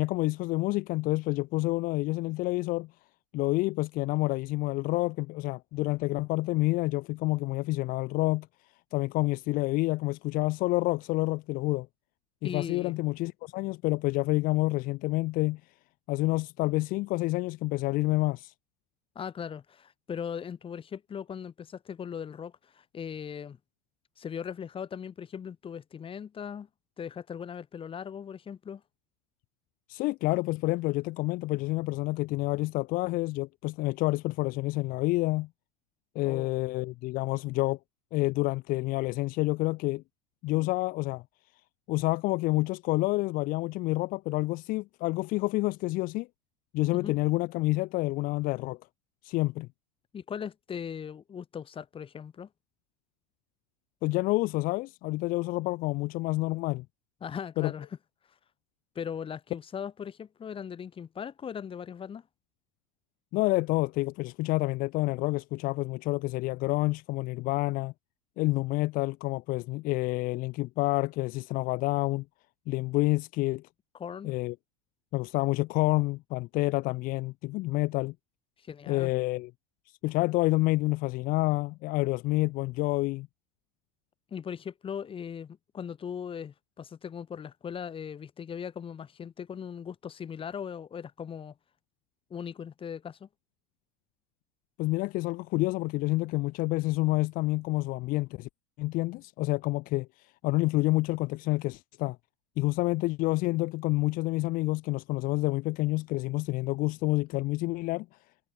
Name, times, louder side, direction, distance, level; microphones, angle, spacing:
voice 1, 0.0-2.9 3.3-8.5 8.9-11.9 12.4-15.6 16.1-18.5 29.9-35.5 36.2-37.8 38.1-40.0 40.4-41.2 41.9-46.3 46.7-48.8 49.2-49.7 54.0-56.9 57.6-57.7 63.3-67.9 68.4-72.2 72.7-73.6 74.2-74.5 75.1-78.1 78.9-79.5 80.0-83.3 94.8-98.5 98.8-100.1 100.4-102.2 102.6-108.1, left 20 dB, 55° left, 1.9 m, -28 dB
voice 2, 12.4-13.0 19.2-23.6 24.2-26.7 27.0-28.8 36.2-36.5 46.9-47.1 50.1-52.5 57.2-57.9 58.9-62.3 74.0-74.3 78.6-79.1 84.3-91.5 92.3-93.3, left 7 dB, 30° left, 4.1 m, -39 dB
hypercardioid pair, 85°, 17 cm